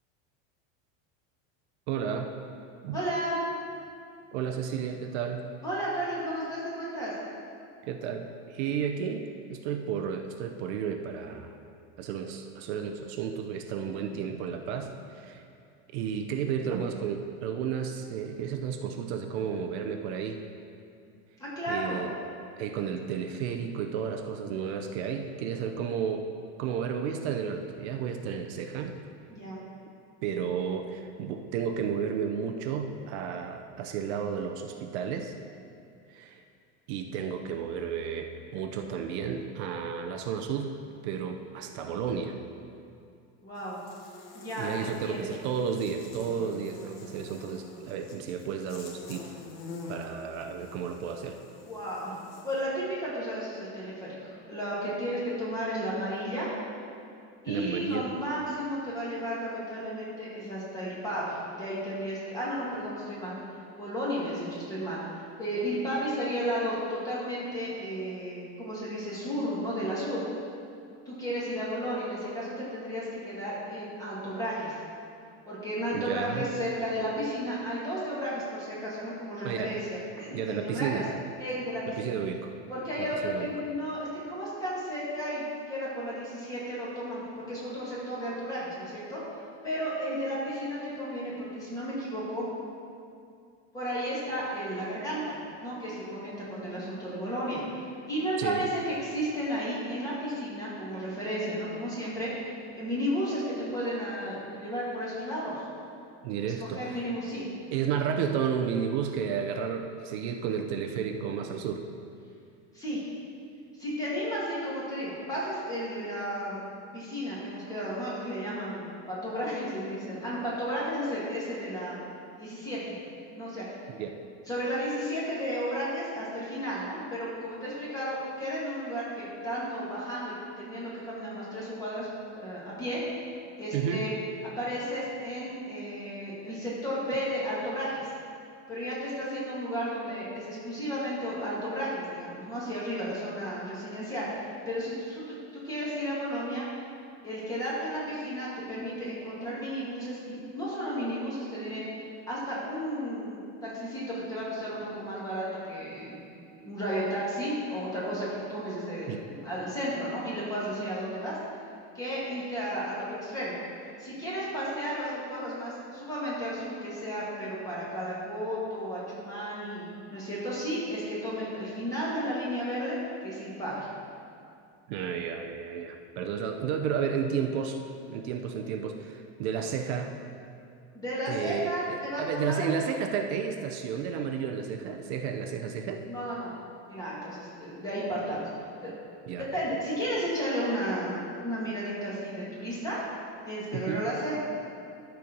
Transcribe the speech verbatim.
Hola, hola Cecilia, ¿qué tal? hola Carlos, ¿cómo estás? ¿Qué cuentas? ¿Qué tal? Y aquí estoy por, estoy por irme para hacer unos, hacer unos asuntos, voy a estar un buen tiempo en La Paz y quería pedirte algunas, con- algunas, eh, quería hacerte unas consultas de cómo moverme por ahí, Ah, claro. eh, ahí con el teleférico y todas las cosas nuevas que hay. Quería saber cómo, cómo moverme. Voy a estar en el Alto, ya voy a estar en Ceja, Ya. pero bu- tengo que moverme mucho a- hacia el lado de los hospitales. Y tengo que moverme mucho también a la zona sur, pero hasta Bolonia. Wow. Ya, Y eso tengo que hacer entiendo. todos los días, todos los días tengo que hacer eso. Entonces, a ver si me puedes dar unos tips para ver cómo lo puedo hacer. Wow. Bueno, la típica, tú sabes, es el teleférico. Lo que tienes que tomar es la amarilla En y lo amarilla. máximo te va a llevar, lamentablemente, es hasta el Pavi. De ahí tendrías que, ah, no, no, perdón, estoy mal. Bolonia me has dicho, estoy mal. Eh, el Pavi estaría al lado totalmente, eh, ¿cómo se dice? Sur, ¿no? De la sur. Tú quieres ir a Bolonia, en ese caso te tendrías que quedar en Alto Brajes, porque en Alto Ya. Brajes, cerca de la piscina, hay dos Teobrajes por si acaso, ¿no? Como Ah, ya. referencia. Ya de Hay la Teobrajes, piscina. el de la La piscina piscina. ubico. Porque hay La otro piscina que ubico. no, es que como es tan cerca y queda por la diecisiete lo toman, porque es otro sector de Alto Brajes, ¿no es cierto? Pero el de la piscina te conviene porque si no me equivoco, por ahí está el- la garganta, ¿no? Que se conecta con el asunto de Bolonia. Y me Sí. parece que existen ahí en la piscina, como referencia, ¿no? Como siempre, eh, minibuses que te pueden ah, llevar por esos lados. Directo. Escoger minibús, sí. Es más rápido tomar un minibús que agarrar, seguir con el teleférico más al sur. Sí, si te animas, sí, como te digo, pasas el- la piscina que hemos quedado, ¿no? El que le llaman patobrajes, les dicen. Ah, no, patobrajes es el, es el de la diecisiete, ¿no? O sea, Ya. sobre la diecisiete de Obrajes hasta el final, ¿no? Pero como te he explicado, queda en un lugar que dando, bajando y teniendo que caminar unas tres cuadras eh, a pie, Ujú. este, apareces en eh, el sector B de Alto Brajes, pero ya te estás yendo a un lugar donde es exclusivamente o- Alto Brajes, digamos, ¿no? Hacia arriba, la zona residencial. Pero si tú, tú tú quieres ir a Bolonia, el quedarte en la piscina te permite encontrar minibuses y no solo minibuses, te diré, hasta un taxicito que te va a costar un poco más barato que un radiotaxi o otra cosa que tomes desde Y al centro, ¿no? Y le puedas decir a dónde vas, que irte a- al otro extremo. Si quieres pasear o hacer cosas más sumamente al sur que sea, pero para Calacoto o Achumani, ¿no es cierto? Sí, es que tomes el final de la línea verde, que es Ilpavi. Ah, ya, ya, ya. Para todos lados. Entonces, pero a ver, en tiempos, en tiempos, en tiempos, de la ceja, De la ceja eh, te va a a ver, de la, ce- en tomar. la ceja está, ¿hay estación del amarillo en la ceja? ¿Ceja en la ceja, ceja? No, no, no. Mira, entonces de, de ahí partamos. De- Ya. depende. Si quieres echarle una, una miradita así de turista, tienes que ver a Ujú. la ceja.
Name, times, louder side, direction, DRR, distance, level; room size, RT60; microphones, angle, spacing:
voice 1, 1.9-2.4 2.8-3.0 4.3-5.5 7.8-11.5 12.0-15.4 15.9-20.4 21.7-22.1 22.6-26.3 26.6-29.0 30.2-35.3 36.1-36.4 36.9-40.7 41.0-42.4 44.6-49.3 49.9-51.4 57.5-58.1 75.9-76.5 79.4-79.8 80.3-81.2 81.9-82.5 83.0-83.5 98.4-98.7 106.2-107.0 107.7-111.9 123.9-124.2 133.7-134.1 159.1-159.2 174.9-177.8 178.1-180.2 181.3-186.0 189.3-189.5 193.7-194.1, right 7 dB, 65° right, 5 dB, 0.7 m, -32 dB
voice 2, 2.9-3.4 5.6-7.1 21.4-22.0 29.3-29.6 43.4-43.8 44.3-45.3 51.6-52.2 52.4-56.5 57.4-63.4 63.8-70.2 71.1-74.8 75.5-81.1 81.4-82.1 82.7-89.2 89.6-92.5 93.7-105.6 106.4-107.5 112.7-113.0 113.8-116.7 116.9-122.0 122.4-123.0 123.3-123.8 124.5-132.1 132.3-133.0 133.6-134.1 134.6-138.1 138.7-146.7 147.2-156.2 156.6-161.4 161.9-163.5 164.0-173.0 173.2-173.9 180.9-182.6 186.1-186.5 186.9-188.5 188.8-188.9 189.4-191.1 191.4-193.1 193.5-194.4, equal, 10° left, -8 dB, 2.1 m, -33 dB
Buzz, 43.6-52.6, left 3 dB, 35° left, 1.1 m, -46 dB
12.0 x 4.6 x 5.2 m, 2.4 s
cardioid pair, 170°, 35 cm